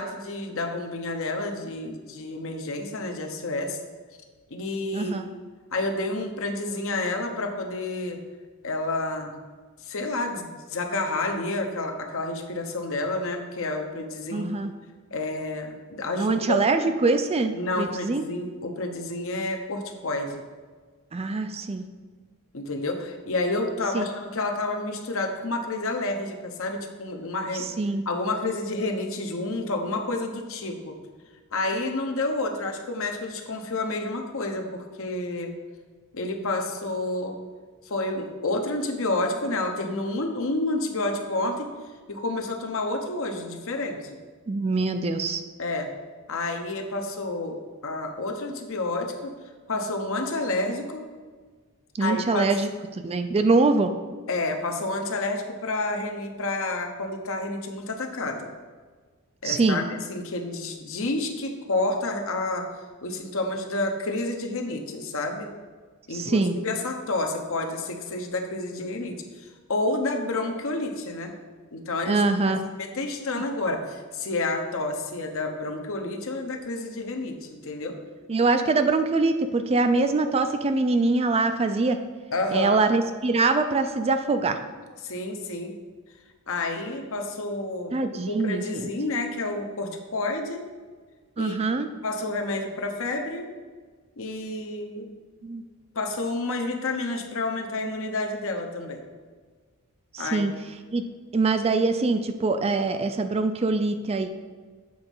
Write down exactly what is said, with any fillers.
de, da bombinha dela de, de emergência, né, de S O S. E uhum. aí eu dei um prantezinho a ela para poder ela, sei lá, desagarrar ali aquela, aquela respiração dela, né? Porque é o prantezinho. Uhum. É, acho... um antialérgico esse? Não, o prantezinho, o prantezinho é corticoide. Ah, sim. Entendeu? E aí eu tava Sim. achando que ela tava misturada com uma crise alérgica, sabe? Tipo, uma Sim. alguma crise de rinite junto, alguma coisa do tipo. Aí não deu outra. Acho que o médico desconfiou a mesma coisa, porque ele passou... Foi outro antibiótico, né? Ela terminou um, um antibiótico ontem e começou a tomar outro hoje, diferente. Meu Deus. É. Aí passou uh, outro antibiótico, passou um antialérgico. Antialérgico passou, também, de novo? É, passou um antialérgico para para quando tá a rinite muito atacada. É, Sim. Sabe, assim, que ele diz que corta a, os sintomas da crise de rinite, sabe? Inclusive Sim. essa tosse pode ser que seja da crise de rinite ou da bronquiolite, né? Então a gente está uh-huh. testando agora se é a tosse é da bronquiolite ou da crise de rinite, entendeu? Eu acho que é da bronquiolite, porque é a mesma tosse que a menininha lá fazia. Uhum. Ela respirava para se desafogar. Sim, sim. Aí passou Tadinho, o predizin, né, que é o corticoide. Uhum. Passou o remédio para febre e passou umas vitaminas para aumentar a imunidade dela também. Sim, e, mas daí assim, tipo, é, essa bronquiolite aí,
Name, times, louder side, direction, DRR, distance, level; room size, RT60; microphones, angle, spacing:
voice 1, 0.0-3.8 4.5-5.2 5.7-8.2 8.6-9.3 9.8-14.5 15.1-16.6 17.5-20.4 22.5-27.7 28.1-31.0 31.5-35.5 36.1-37.4 37.8-41.7 42.1-44.1 45.6-45.9 46.3-49.3 49.7-51.1 52.0-52.6 54.3-58.5 59.4-62.7 63.0-65.5 66.1-71.3 71.7-72.2 72.5-78.0 82.3-82.8 85.0-85.7 86.5-87.9 88.3-90.7 91.4-91.6 92.0-93.5 94.2-95.1 95.9-99.0 100.2-100.5, left 2 dB, 60° left, 3 dB, 0.9 m, -29 dB
voice 2, 4.9-5.3 14.3-14.7 16.2-18.2 21.1-21.8 23.9-24.1 27.5-28.0 44.5-45.4 51.9-52.7 53.0-53.9 59.4-59.8 66.1-66.6 72.1-72.6 78.3-82.0 82.5-84.6 87.9-88.9 91.4-91.9 95.4-95.6 100.1-100.5 100.9-101.0 101.3-104.3, right 3 dB, 25° right, 8 dB, 0.4 m, -23 dB
7.9 x 4.0 x 5.4 m, 1.5 s
head